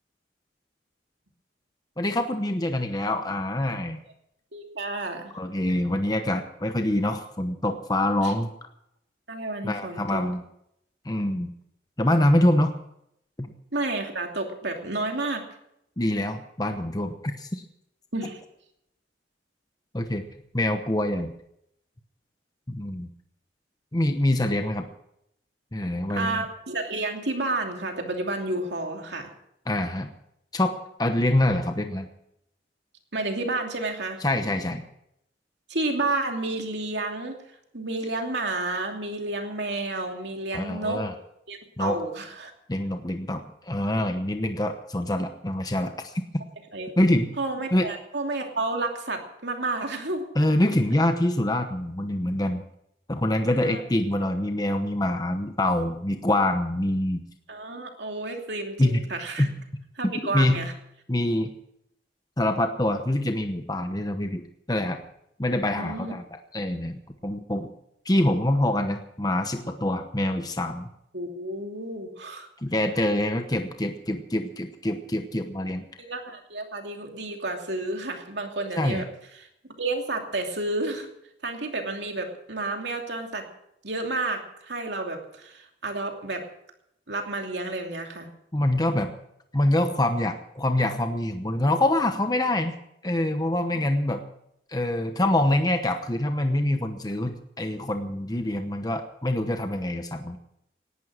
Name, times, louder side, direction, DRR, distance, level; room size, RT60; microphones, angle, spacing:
voice 1, 2.0-4.0 5.3-8.7 9.6-10.4 11.0-11.5 12.0-12.7 13.4-13.5 16.0-17.6 19.9-20.3 20.5-21.3 22.7-23.1 23.9-24.9 25.7-26.4 29.7-30.1 30.5-32.1 34.2-34.8 40.5-41.1 41.8-42.0 42.7-46.2 47.0-47.3 47.7-47.9 50.3-52.6 53.1-57.2 58.8-59.0 59.4-59.5 60.3-60.6 61.1-61.5 62.4-65.0 65.4-67.7 68.0-70.9 72.6-75.9 78.8-79.0 88.5-89.1 89.5-92.8 93.0-94.2 94.7-100.4, left 1 dB, 20° left, 6 dB, 0.9 m, -25 dB
voice 2, 4.5-5.2 8.2-8.3 9.3-10.2 13.7-15.4 18.1-18.4 26.2-29.3 33.1-34.2 35.7-37.4 37.7-41.0 41.5-42.5 46.7-46.9 47.4-50.3 53.6-53.8 57.5-59.5 60.0-60.7 65.8-66.1 71.1-72.5 76.0-79.1 79.8-81.1 81.4-83.5 83.8-86.5 87.1-88.3, right 2 dB, 70° right, 3 dB, 2.7 m, -31 dB
18.5 x 11.0 x 6.3 m, 0.78 s
head